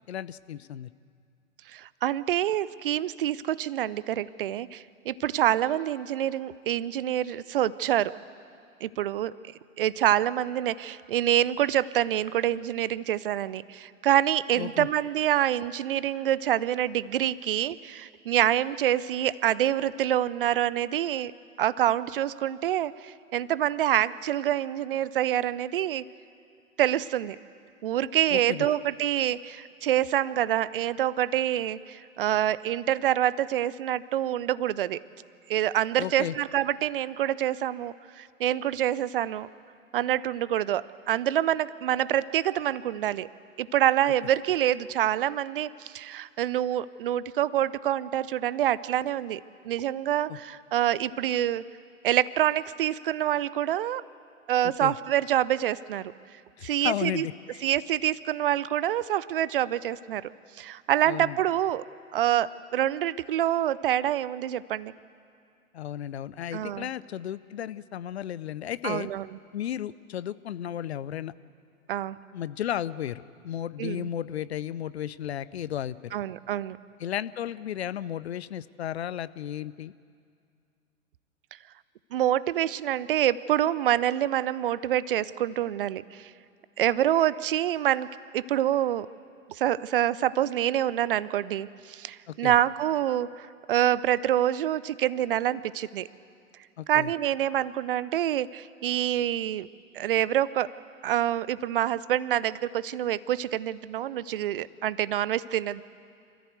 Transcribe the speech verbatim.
ఇలాంటి స్కీమ్స్ అండి. అంటే స్కీమ్స్ తీసుకొచ్చిందండి కరెక్టే. ఇప్పుడు చాలామంది ఇంజినీరింగ్ ఇంజినీర్స్ వచ్చారు. ఇప్పుడు ఎ చాలామంది నే నేను కూడా చెప్తాను నేను కూడా ఇంజినీరింగ్ చేశానని. కానీ ఓకే. ఎంతమంది ఆ ఇంజినీరింగ్ చదివిన డిగ్రీకి న్యాయం చేసి అదే వృత్తిలో ఉన్నారు అనేది ఆ కౌంట్ చూసుకుంటే ఎంతమంది యాక్చువల్‌గా ఇంజినీర్స్ అయ్యారనేది తెలుస్తుంది. ఊరికే ఓకే ఏదో అండి. ఒకటి చేసాం కదా! ఏదో ఒకటి ఆహ్, ఇంటర్ తర్వాత చేసినట్టు ఉండకూడదది. ఏదో అందరూ ఓకే. చేస్తున్నారు కాబట్టి నేను కూడా చేశాము. నేను కూడా చేసేసాను అన్నట్టు ఉండకూడదు. అందులో మనకు మన ప్రత్యేకత మనకుండాలి. ఇప్పుడలా ఓకే. ఎవరికీ లేదు. చాలామంది నువ్వు నూటికో, కోటికో అంటారు చూడండి అట్లానే ఉంది. నిజంగా ఓహ్! ఆహ్, ఇప్పుడు ఎలక్ట్రానిక్స్ తీసుకున్న వాళ్ళు కూడా ఆహ్, ఓకే. సాఫ్ట్‌వేర్ జాబే చేస్తున్నారు. సీఈసీ అవునండి. తీస్ సీఎస్‌సి తీసుకున్న వాళ్ళు కూడా సాఫ్ట్‌వేర్ జాబే చేస్తున్నారు. అవునండి. అలాంటప్పుడు ఆహ్, రెండిటికిలో తేడా ఏముంది చెప్పండి? అవునండి. అవును. ఆ! అయితే ఇక్కడ ఆ! చదువుకి దానికి సంబంధం లేదులెండి. అయితే అవునవును. మీరు చదువుకుంటున్న వాళ్ళు ఎవరైనా ఆ! మధ్యలో ఆగిపోయారు. మో హ్మ్. డీమోటివేట్ అయ్యి మోటివేషన్ లేక ఏదో ఆగిపోయారు. అవును. అవును. ఇలాంటోళ్ళకి మీరేమైనా మోటివేషన్ ఇస్తారా? లేతే ఏంటి? మోటివేషన్ అంటే ఎప్పుడు మనల్ని మనం మోటివేట్ చేసుకుంటూ ఉండాలి. ఎవరో వచ్చి మనకి ఇప్పుడు స స సపోజ్ నేనే ఉన్నాననుకోండి. ఓకే. నాకు ఆహ్, ప్రతిరోజు చికెన్ తినాలనిపిచ్చింది. ఓకే. కానీ నేనేమనుకున్నా అంటే ఈ ఎవరో ఒక ఆహ్, ఇప్పుడు మా హస్బెండ్ నా దగ్గరకొచ్చి "నువ్వు ఎక్కువ చికెన్ తింటున్నావు. నువ్వు చి అంటే నాన్ వెజ్ తినొద్దు"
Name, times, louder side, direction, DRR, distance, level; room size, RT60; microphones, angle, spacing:
voice 1, 0.1-0.9 14.6-14.9 28.3-28.7 36.0-36.4 50.3-50.4 54.6-54.9 56.6-57.6 61.1-61.4 65.7-69.1 69.5-71.3 72.3-76.1 77.0-79.9 92.3-92.5 96.8-97.1, left 10 dB, 50° left, 17 dB, 0.6 m, -34 dB
voice 2, 1.7-8.1 8.8-9.3 9.8-21.3 21.6-26.0 26.8-27.4 27.8-35.0 35.5-39.5 39.9-43.3 43.6-51.6 52.0-54.0 54.5-56.1 56.6-57.3 57.6-60.3 60.6-61.8 62.1-64.9 66.5-66.9 68.8-69.3 71.9-72.2 73.8-74.1 76.1-76.8 82.1-86.3 86.8-88.1 88.3-89.1 89.5-96.1 96.9-99.7 99.9-100.7 101.0-105.8, right 12 dB, 45° right, 19 dB, 0.6 m, -26 dB
27.0 x 14.5 x 8.1 m, 2.3 s
figure-of-eight pair, 105°, 40 cm